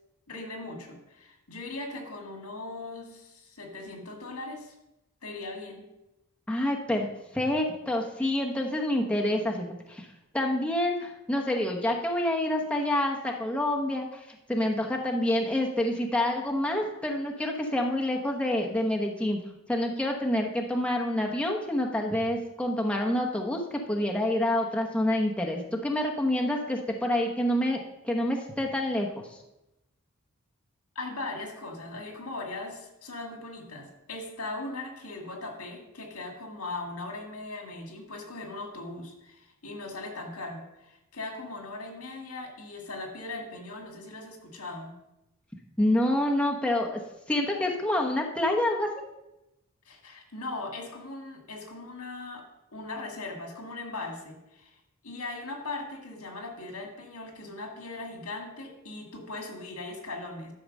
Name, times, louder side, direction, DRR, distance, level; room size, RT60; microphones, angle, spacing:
voice 1, 0.3-4.7 5.2-5.9 31.0-44.9 49.9-52.5 52.7-54.8 55.0-60.5, left 2 dB, 85° left, 3 dB, 2.0 m, -39 dB
voice 2, 6.5-7.1 7.3-10.1 10.3-19.4 19.7-29.3 45.8-47.0 47.3-48.9, left 1 dB, 5° left, 0 dB, 1.0 m, -27 dB
11.5 x 4.8 x 6.4 m, 0.92 s
head